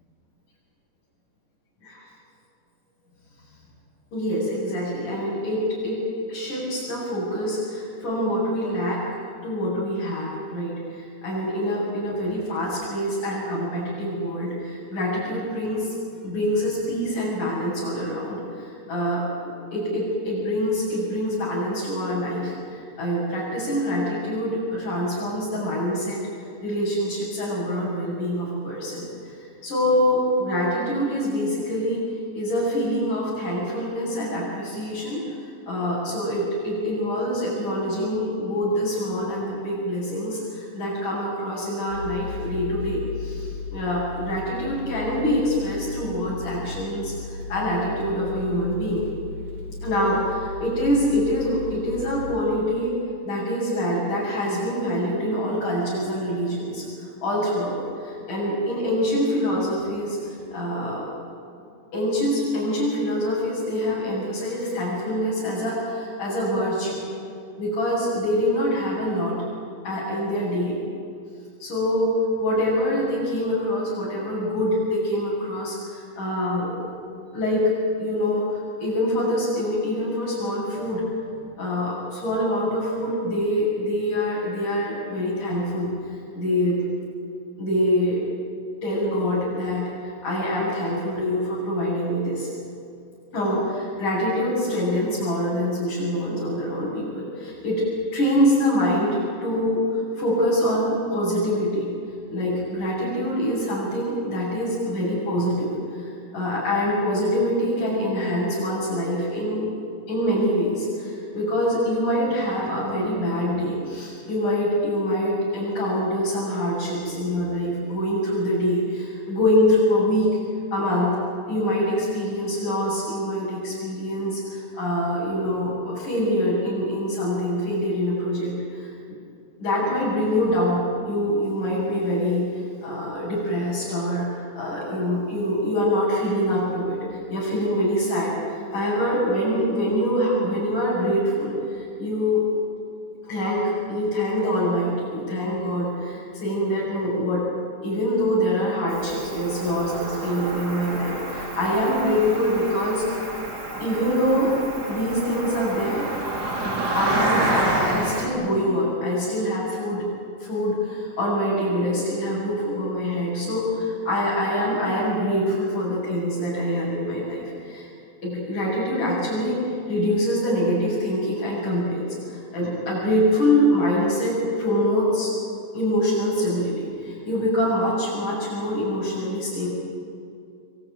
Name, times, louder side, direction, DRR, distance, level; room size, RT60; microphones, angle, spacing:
voice 1, 4.1-6.0 6.3-9.0 9.4-15.9 16.2-26.2 26.6-32.0 32.3-35.4 35.7-49.0 49.8-53.0 53.2-56.8 57.2-60.2 60.5-61.1 61.9-67.0 67.6-69.4 69.8-70.8 71.6-72.1 72.4-76.7 77.3-77.7 78.0-81.0 81.6-85.9 86.4-86.8 87.6-88.2 88.8-92.5 93.3-97.8 98.1-101.9 102.3-105.7 106.0-109.7 110.1-120.3 120.7-121.2 121.5-128.9 129.6-137.0 137.3-142.4 143.3-147.4 147.8-153.3 153.8-154.5 154.9-156.1 156.6-160.1 160.4-167.9 168.2-175.3 175.7-179.7, equal, 80° left, -8 dB, 8.7 m, -25 dB
sound 1, 41.9-52.4, left 4 dB, 90° right, 5.0 m, -35 dB
Cricket, 148.9-158.2, right 1 dB, 30° right, 4.1 m, -29 dB
28.5 x 22.0 x 9.4 m, 2.4 s
omnidirectional pair, 3.6 m